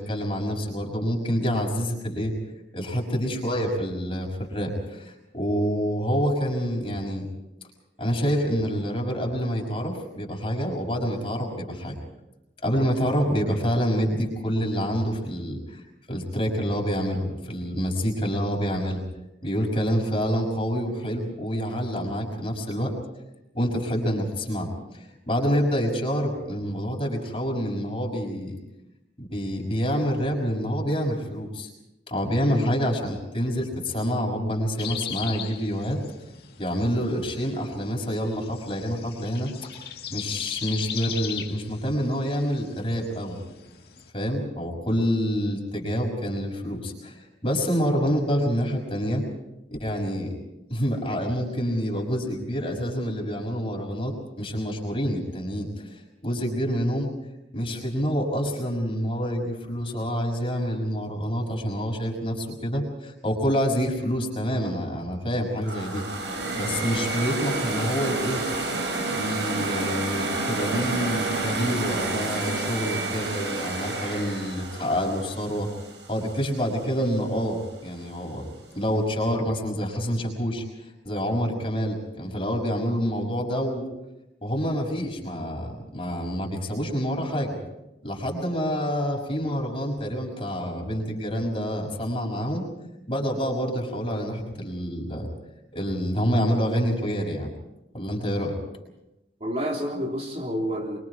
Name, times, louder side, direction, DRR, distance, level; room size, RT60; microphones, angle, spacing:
voice 1, 0.0-2.3 2.7-7.3 8.0-12.0 12.6-15.8 16.1-19.0 19.4-22.9 23.5-28.6 29.2-31.7 32.1-36.0 36.6-43.4 44.1-49.2 49.8-50.4 50.7-57.1 57.5-66.0 66.5-68.4 69.1-75.7 76.1-78.5 78.7-83.9 84.4-87.6 88.0-92.7 93.1-95.3 95.7-97.5 97.9-98.6, equal, 30° left, 0 dB, 5.9 m, -27 dB
voice 2, 32.4-32.7 99.4-101.0, equal, 35° right, -1 dB, 3.5 m, -29 dB
sound 1, 34.8-44.1, left 9 dB, 55° left, 2.1 m, -38 dB
sound 2, 65.6-76.6, right 2 dB, 75° right, 6.0 m, -30 dB
26.0 x 24.5 x 4.9 m, 0.92 s
head